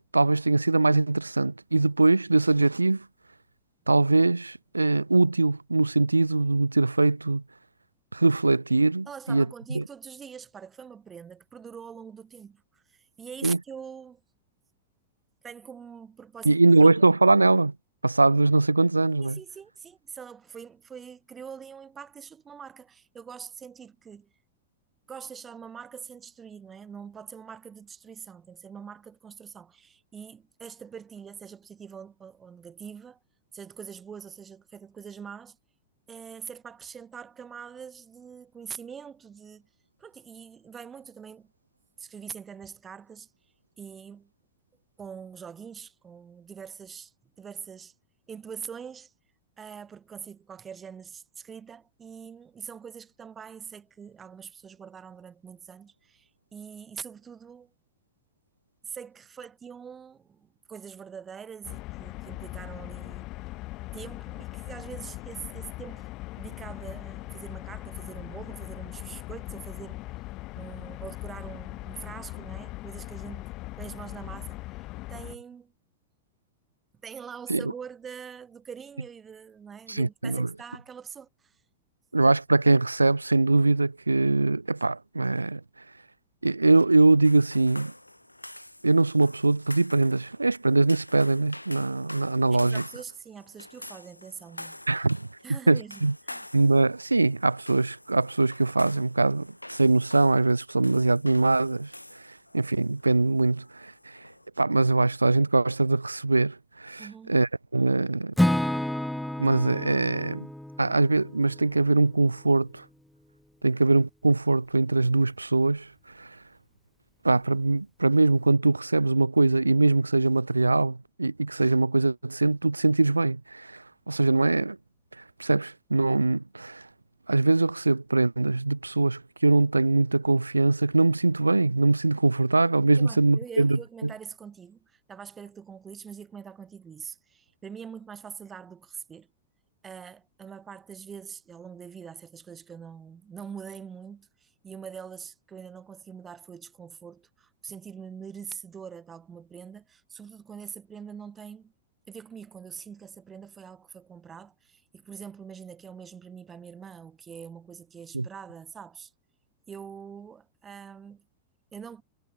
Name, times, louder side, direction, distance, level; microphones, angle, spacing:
voice 1, 0.0-3.0 3.9-7.4 8.1-9.8 13.4-13.6 16.4-17.7 18.0-19.4 77.5-77.6 79.9-80.5 82.1-85.6 86.4-87.9 88.8-92.8 94.9-95.2 95.5-96.1 96.5-101.9 102.5-103.9 104.6-106.5 106.8-108.3 109.4-110.5 110.8-112.8 113.6-115.9 116.2-116.3 117.2-123.7 124.1-124.8 125.4-126.8 127.3-134.1 158.1-158.3, right 3 dB, 80° right, 0.7 m, -22 dB
voice 2, 9.1-14.2 15.4-16.8 19.2-24.3 25.1-33.2 33.5-35.6 36.1-39.7 40.0-41.5 42.0-43.3 43.8-44.3 45.0-47.9 48.3-49.1 49.6-57.7 58.8-63.3 63.9-66.1 66.4-70.0 70.6-73.5 73.8-75.7 77.0-81.6 92.5-94.8 95.4-96.5 107.0-107.4 133.0-139.3 139.8-151.7 152.1-159.1 159.7-161.2 161.7-162.0, right 7 dB, 20° right, 2.1 m, -43 dB
sound 1, 61.6-75.3, left 20 dB, 40° left, 2.5 m, -40 dB
sound 2, 87.2-104.5, left 1 dB, 85° left, 2.8 m, -46 dB
Acoustic guitar / Strum, 108.4-112.4, left 1 dB, 5° left, 1.0 m, -30 dB
figure-of-eight pair, 90°, 0 cm